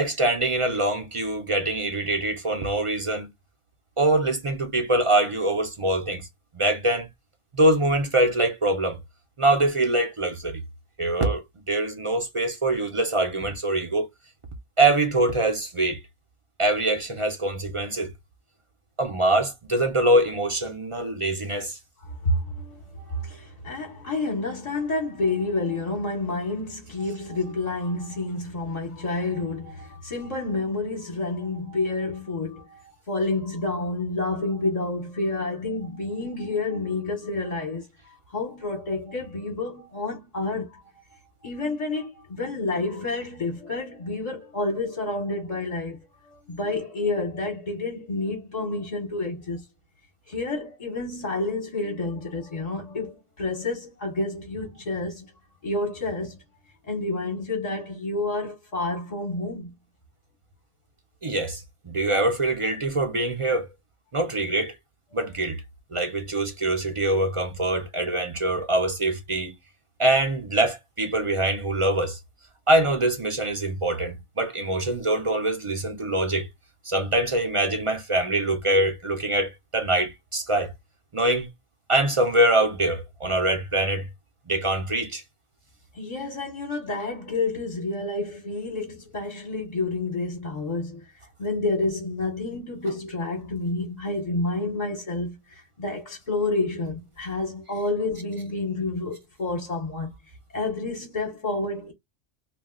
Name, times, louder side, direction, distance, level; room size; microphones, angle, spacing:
voice 1, 0.0-3.3 4.0-6.2 6.5-7.1 7.5-9.0 9.4-10.6 11.0-11.4 11.7-14.1 14.8-16.0 16.6-18.1 19.0-21.8 61.2-63.7 64.1-64.7 65.1-65.6 65.9-69.5 70.0-72.2 72.7-76.5 76.8-80.7 81.1-81.5 81.9-84.1 84.5-85.2, right 1 dB, 40° right, 0.5 m, -24 dB
voice 2, 22.0-40.8 41.4-49.6 50.3-55.3 55.6-56.4 56.8-59.7 85.9-91.0 91.4-100.1 100.5-101.9, left 2 dB, 35° left, 0.9 m, -29 dB
2.3 x 2.2 x 3.6 m
omnidirectional pair, 1.2 m